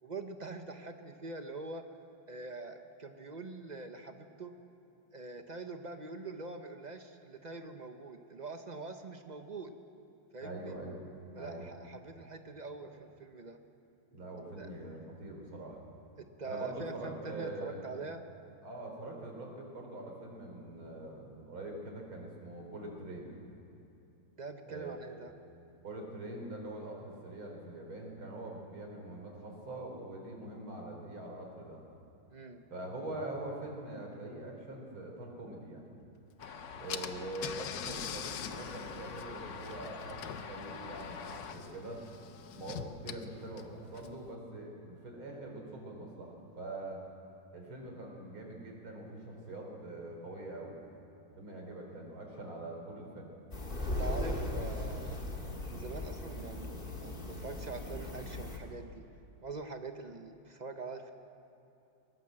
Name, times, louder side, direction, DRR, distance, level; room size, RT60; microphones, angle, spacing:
voice 1, 0.0-1.8 2.3-4.5 5.1-9.8 10.3-10.7 11.3-12.9 13.2-13.6 14.6-14.7 16.2-18.2 24.4-25.3 32.3-32.6 54.0-55.2 55.7-59.0 59.4-61.1, right 3 dB, 30° right, 6 dB, 0.8 m, -44 dB
voice 2, 10.4-11.0 11.3-11.6 12.8-12.9 14.1-15.8 16.4-17.8 18.6-23.3 24.7-25.2 25.8-31.8 32.7-35.8 36.7-42.0 42.5-47.0 47.5-50.8 51.4-53.3, right 2 dB, 90° right, 1 dB, 4.7 m, -43 dB
Car / Engine, 36.4-36.5 36.9-44.3, left 8 dB, 65° left, 1.4 m, -44 dB
sound 1, 36.4-41.6, left 6 dB, 50° left, 1.0 m, -45 dB
sound 2, 53.5-58.6, left 1 dB, 25° left, 2.4 m, -38 dB
21.0 x 19.0 x 7.7 m, 2.9 s
omnidirectional pair, 2.2 m